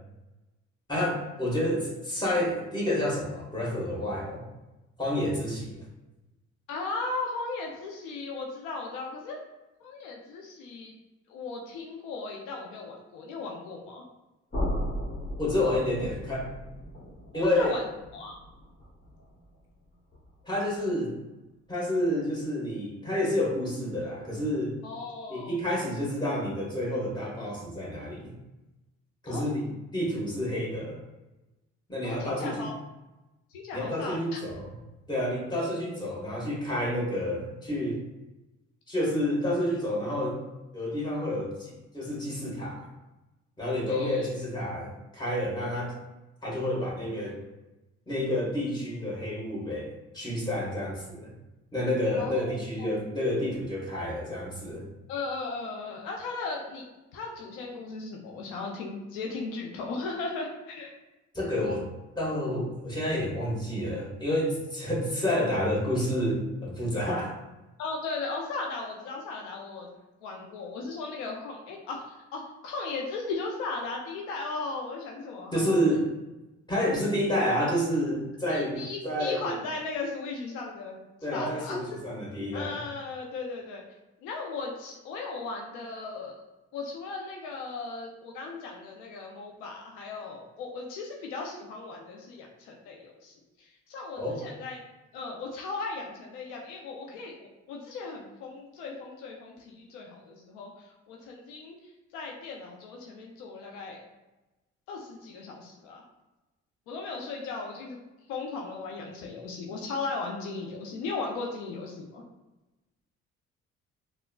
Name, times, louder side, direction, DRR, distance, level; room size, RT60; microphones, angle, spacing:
voice 1, 0.9-4.4 5.0-5.8 15.4-16.5 17.3-17.8 20.4-21.1 21.7-24.7 25.3-28.4 29.2-29.6 29.9-31.0 31.9-32.6 33.7-34.7 35.1-38.0 38.9-40.4 40.7-42.9 43.6-46.0 46.4-47.4 48.1-51.3 51.7-54.8 61.3-61.8 62.2-67.4 75.5-76.1 76.7-79.5 81.2-82.8 94.2-94.4, left 1 dB, 15° left, -5 dB, 1.3 m, -29 dB
voice 2, 6.7-9.4 9.8-10.9 11.3-14.0 17.5-17.9 18.1-18.4 24.8-25.6 29.3-29.5 32.0-32.7 33.5-34.4 35.6-35.7 43.9-44.3 52.1-52.5 52.8-52.9 55.1-56.8 57.1-60.9 67.8-69.9 70.2-75.8 78.5-81.0 81.3-82.0 82.5-83.8 84.2-86.4 86.7-94.8 95.1-104.0 104.9-106.0 106.9-108.0 108.3-112.2, left 3 dB, 80° left, 0 dB, 0.5 m, -37 dB
sound 1, 14.5-20.4, equal, 35° left, 1.1 m, -37 dB
3.5 x 2.1 x 2.3 m, 1.0 s
hypercardioid pair, 60°, 31 cm